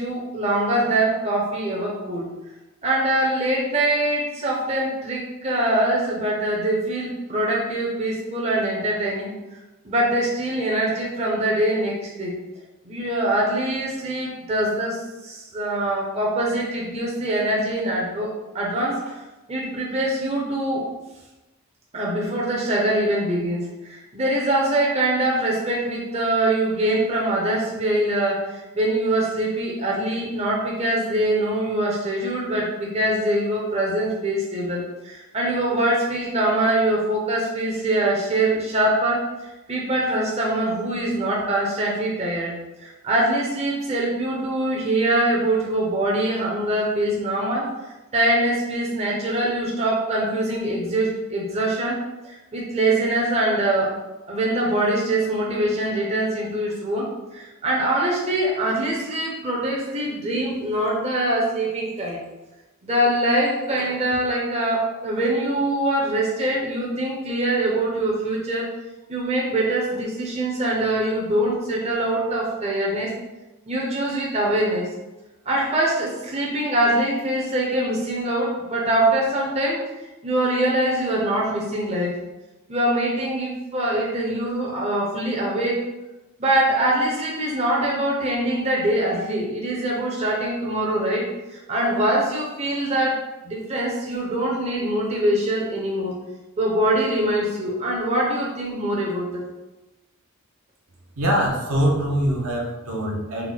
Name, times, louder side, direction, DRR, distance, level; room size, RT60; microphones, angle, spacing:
voice 1, 0.0-2.3 2.8-9.3 9.8-12.3 12.8-20.9 21.9-42.6 42.8-47.7 48.1-53.9 54.3-62.2 62.8-68.7 69.1-73.1 73.7-74.9 75.4-82.2 82.7-85.8 86.4-93.2 93.4-96.1 96.6-99.4, right 1 dB, 30° right, -3 dB, 0.7 m, -23 dB
voice 2, 101.2-103.5, equal, 70° right, -1 dB, 0.8 m, -23 dB
4.3 x 2.2 x 4.0 m, 1.0 s
head